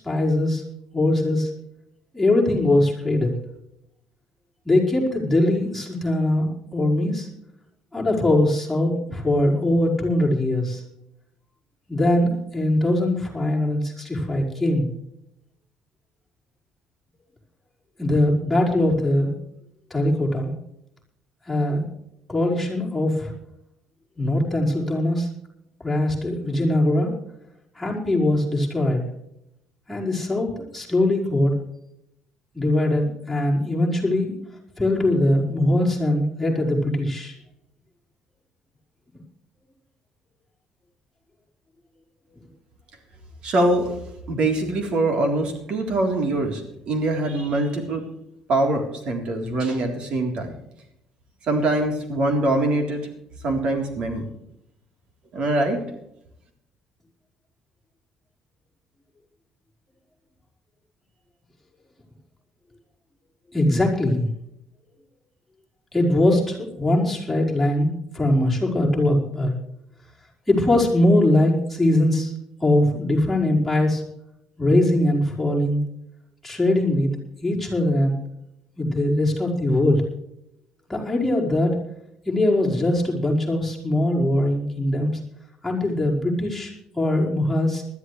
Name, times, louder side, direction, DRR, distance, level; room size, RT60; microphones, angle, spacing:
voice 1, 0.0-0.6 0.9-1.5 2.1-3.3 4.6-7.3 7.9-10.8 11.9-14.9 18.0-19.3 19.9-20.5 21.5-21.9 22.3-23.3 24.2-25.3 25.8-27.1 27.7-29.1 29.9-31.5 32.5-34.3 34.8-37.4 63.5-64.3 65.9-67.9 68.1-69.5 70.5-72.3 72.6-74.0 74.6-75.8 76.4-77.1 77.4-78.2 78.8-80.0 80.9-81.7 82.2-85.1 85.6-87.8, left 1 dB, 5° left, -4 dB, 4.7 m, -21 dB
voice 2, 43.4-43.9 44.3-48.0 48.5-50.6 51.5-53.1 53.4-54.2 55.3-55.8, right 2 dB, 50° right, 3 dB, 3.7 m, -23 dB
20.0 x 13.0 x 3.3 m, 0.80 s
cardioid pair, 140°, 2 cm